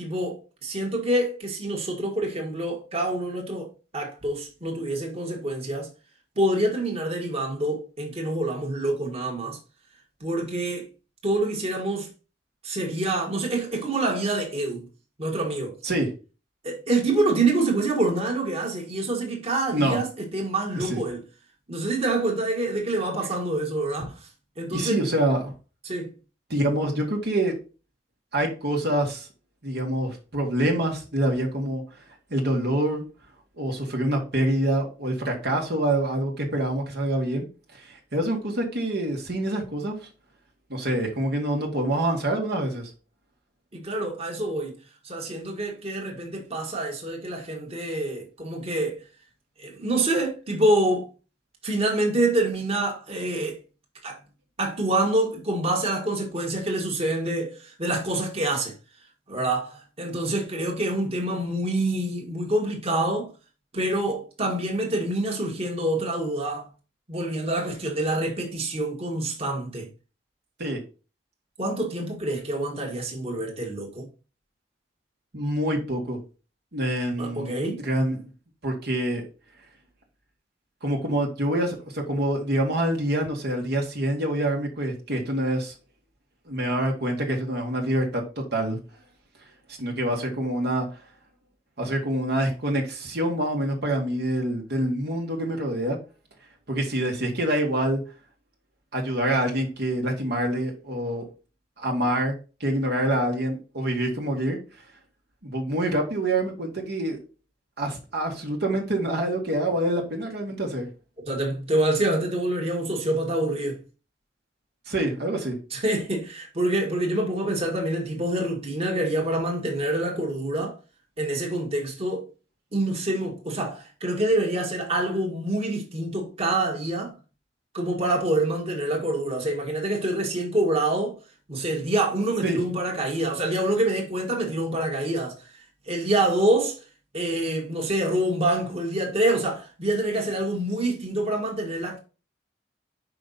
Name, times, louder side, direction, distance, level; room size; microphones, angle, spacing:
voice 1, 0.0-3.7 3.9-5.9 6.3-9.6 10.2-10.9 11.2-12.1 12.6-14.9 15.2-15.8 16.6-21.2 21.7-24.1 24.6-25.0 25.8-26.1 43.7-44.7 45.0-49.0 49.6-51.1 51.6-53.6 54.0-54.2 54.6-58.7 59.3-63.3 63.7-66.7 67.1-69.9 71.6-74.1 77.2-77.8 111.3-113.8 115.7-120.7 121.2-122.3 122.7-127.1 127.7-131.2 131.5-135.4 135.9-136.8 137.1-142.0, right 1 dB, 35° right, 1.7 m, -26 dB
voice 2, 24.7-25.5 26.5-27.6 28.3-29.3 29.6-31.8 32.3-33.0 33.6-37.5 37.7-40.0 40.7-42.9 70.6-70.8 75.3-76.2 76.7-78.3 78.6-79.2 80.8-85.7 86.5-88.8 89.8-90.9 91.8-96.0 96.7-98.0 98.9-101.3 101.8-102.3 102.6-104.6 105.4-107.2 107.8-110.9 114.9-115.6 132.4-132.6, right 1 dB, 60° right, 1.8 m, -26 dB
5.7 x 5.3 x 4.1 m
head